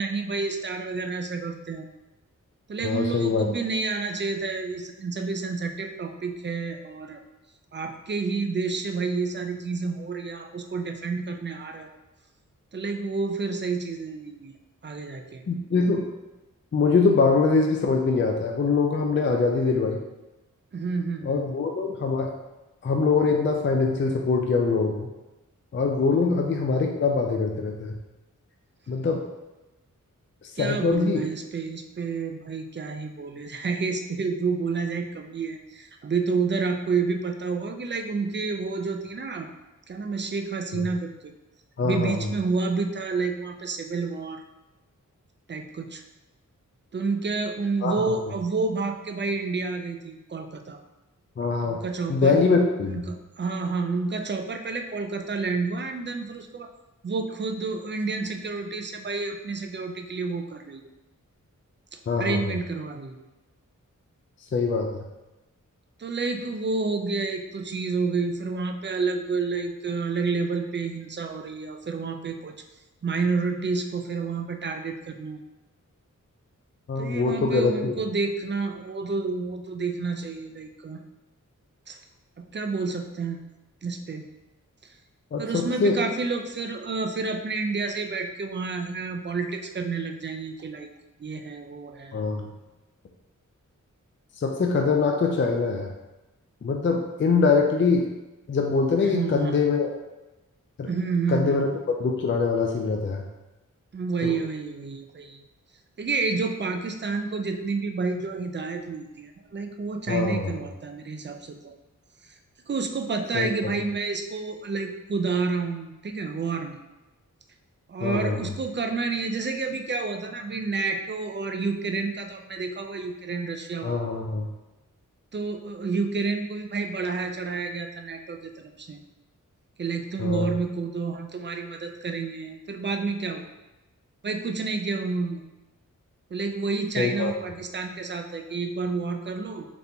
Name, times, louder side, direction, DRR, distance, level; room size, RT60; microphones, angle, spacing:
voice 1, 0.0-1.9 2.7-7.2 7.7-11.9 12.7-14.5 14.8-15.4 20.7-21.5 30.6-39.5 39.9-41.3 41.8-44.4 45.5-46.0 46.9-50.8 51.7-52.4 52.9-56.7 57.0-60.8 62.2-63.2 66.0-72.5 73.0-75.4 77.0-81.0 81.9-82.0 82.4-83.4 83.8-84.2 85.4-90.9 91.2-92.2 99.0-99.6 100.9-101.6 103.9-105.4 106.0-111.7 112.7-116.8 117.9-124.1 125.3-129.0 129.8-133.5 134.2-135.4 136.3-139.7, right 4 dB, 35° right, 5 dB, 0.4 m, -29 dB
voice 2, 2.8-3.5 15.5-16.1 16.7-20.0 21.2-22.3 22.8-25.1 25.7-28.0 28.9-29.2 30.4-31.3 40.7-40.8 41.8-42.3 47.8-48.0 51.4-51.8 52.1-53.0 62.1-62.5 64.5-65.0 76.9-77.9 85.3-86.0 92.1-92.5 94.4-95.9 96.6-98.1 98.5-99.9 100.8-100.9 101.3-101.7 102.0-103.2 104.2-104.4 110.1-110.6 113.3-113.5 118.0-118.5 123.8-124.5 130.2-130.5 137.0-137.3, left 4 dB, 40° left, 2 dB, 0.4 m, -23 dB
4.0 x 2.8 x 3.4 m, 1.0 s
wide cardioid pair, 95°, 32 cm